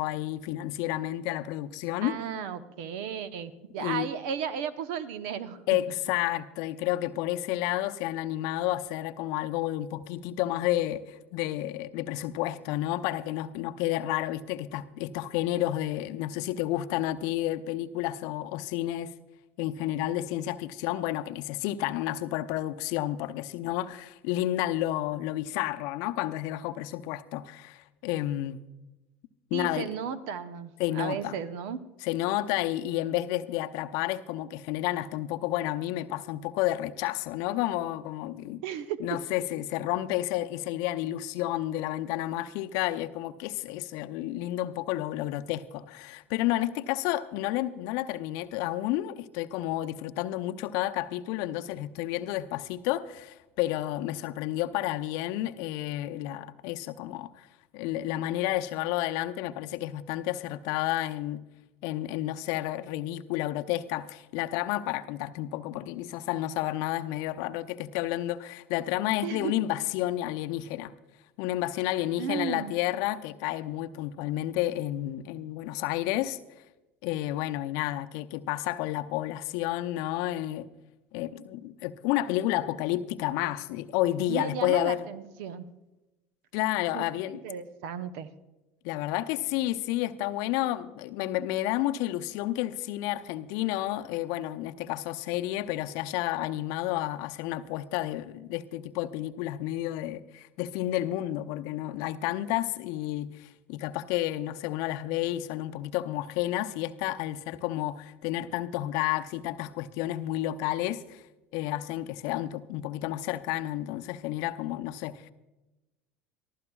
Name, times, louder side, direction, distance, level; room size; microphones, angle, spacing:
voice 1, 0.0-2.2 3.8-4.1 5.7-19.1 19.6-28.6 29.5-29.9 30.8-31.4 32.0-38.6 39.0-57.5 57.7-61.4 61.8-70.9 71.4-76.4 77.0-80.7 81.1-85.0 86.5-87.4 88.8-111.2 111.5-115.3, left 14 dB, 60° left, 0.7 m, -31 dB
voice 2, 2.0-5.6 29.5-31.9 38.6-39.0 69.2-69.5 72.2-72.7 84.3-85.7 86.9-87.0 87.3-88.3, right 8 dB, 65° right, 0.9 m, -34 dB
23.5 x 15.0 x 2.4 m
hypercardioid pair, 70°, 7 cm